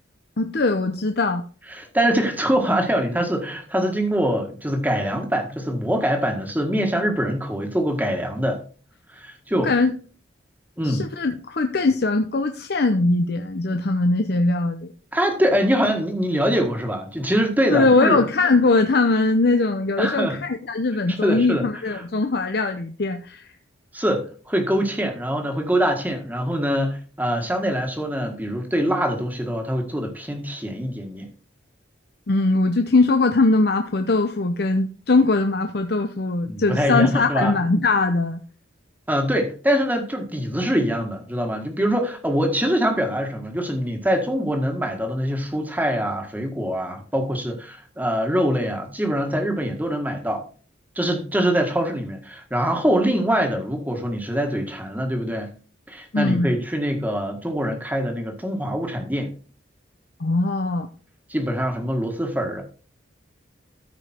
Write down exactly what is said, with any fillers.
哦，对，我知道。但是这个中华料理它是它是经过就是改良版，就是魔改版的，是面向日本人口味做过改良的。就我感觉是不嗯。是会更喜欢勾芡一点？就他们那些料理。哎，对，哎，你好像你你了解过是吧？就其实对对，的，我有日，看过他们那种，有的时候看一下日本是的，是综艺，他的，们那种中华料理店。是会勾芡，然后呢会勾大芡，然后呢呃相对来说呢，比如对辣的东西的话，它会做的偏甜一点点。嗯，我就听说过他们的麻婆豆腐跟中国的麻婆豆腐嗯，不就相太一样是吧？差还蛮大的。呃，对，但是呢，就底子是一样的，知道吧？就比如说，呃我其实想表达是什么，就是你在中国能买到的那些蔬菜啊、水果啊，包括是呃肉类啊，基本上在日本也都能买到，这是这是在超市里面。然后另外的，如果说你实在嘴馋了，对不对？那你可以嗯，去那个中国人开的那个中华物产店，哦，基本上什么螺蛳粉儿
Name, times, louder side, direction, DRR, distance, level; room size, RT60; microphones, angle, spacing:
voice 1, 0.4-1.4 9.6-9.9 10.8-14.9 17.7-23.5 32.3-38.4 56.1-56.5 60.2-60.9, left 3 dB, 55° left, 6 dB, 0.7 m, -21 dB
voice 2, 1.7-8.6 9.1-9.7 10.8-11.1 15.1-18.2 20.0-20.4 21.1-21.6 21.9-22.0 23.9-31.3 36.4-37.6 39.1-50.4 50.9-55.5 55.9-59.3 61.3-62.6, equal, 10° right, 3 dB, 1.6 m, -24 dB
13.5 x 5.0 x 4.4 m, 0.40 s
head